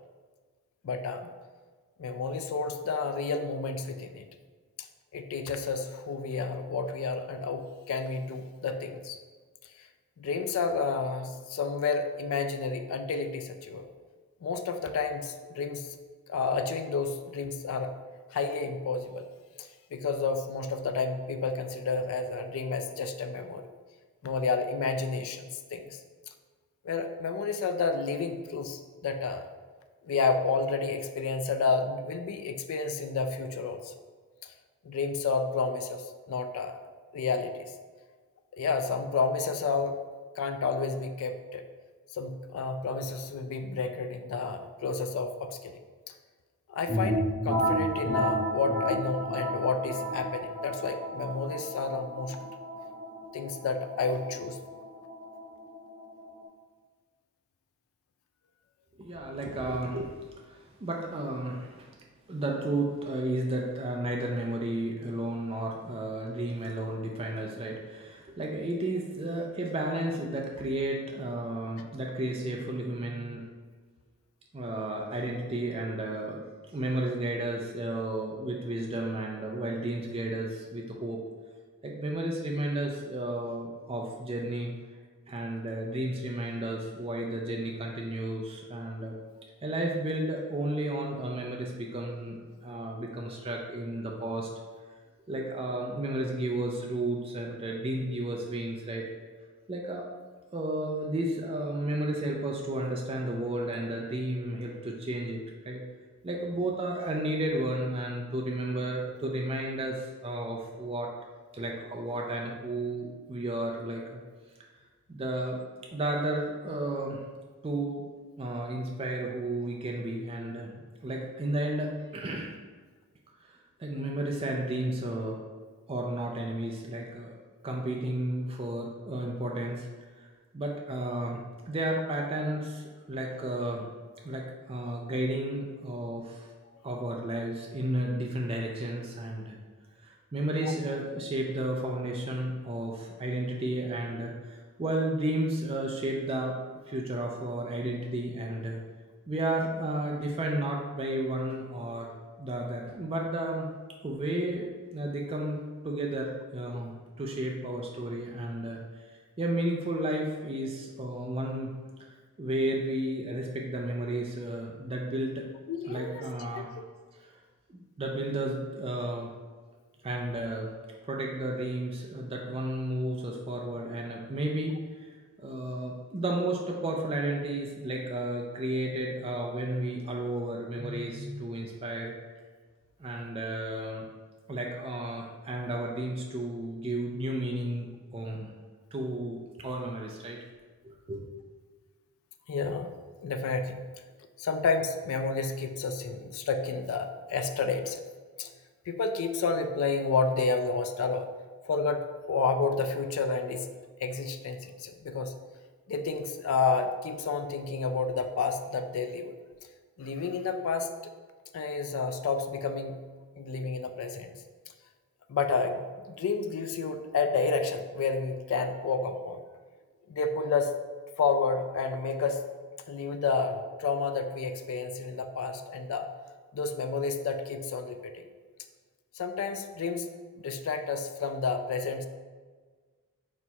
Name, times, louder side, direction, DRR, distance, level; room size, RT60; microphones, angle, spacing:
voice 1, 0.8-1.3 2.0-4.3 5.1-9.2 10.2-13.9 14.4-15.9 16.3-17.9 18.3-19.3 19.9-23.7 24.2-26.0 26.8-29.5 30.0-33.9 34.4-34.5 34.8-36.8 37.1-37.7 38.5-40.0 40.4-41.6 42.1-45.8 46.7-52.4 53.3-54.6 140.6-140.7 165.7-166.6 192.5-193.9 194.4-198.0 198.4-198.5 198.9-201.3 201.7-203.7 204.0-205.3 205.9-209.3 210.0-210.9 211.5-213.0 213.4-214.4 215.3-215.8 216.2-219.4 220.1-220.7 221.2-222.4 222.9-226.1 226.5-228.2 229.2-230.1 230.4-232.1, left 4 dB, 70° left, 8 dB, 0.3 m, -30 dB
sound 1, 46.9-56.4, equal, 50° right, 1.2 m, -32 dB
voice 2, 59.0-60.2 60.4-62.0 62.3-73.4 74.5-76.4 76.7-81.2 81.8-84.7 85.3-89.2 89.6-94.5 95.3-99.0 99.7-100.0 100.5-105.8 106.2-111.1 111.5-114.2 115.1-117.2 117.6-118.0 118.4-120.7 121.0-122.6 123.5-125.4 125.9-127.3 127.6-129.9 130.2-130.3 130.5-133.9 134.2-136.5 136.8-139.6 140.0-146.6 146.9-148.8 149.3-152.1 152.4-153.7 154.0-161.7 162.4-165.5 165.9-166.8 167.1-167.3 167.7-169.3 170.0-170.7 171.0-182.1 183.0-184.1 184.5-188.5 188.9-190.4 190.8-191.2, right 1 dB, 25° right, 0 dB, 0.3 m, -33 dB
4.2 x 4.1 x 2.3 m, 1.5 s
head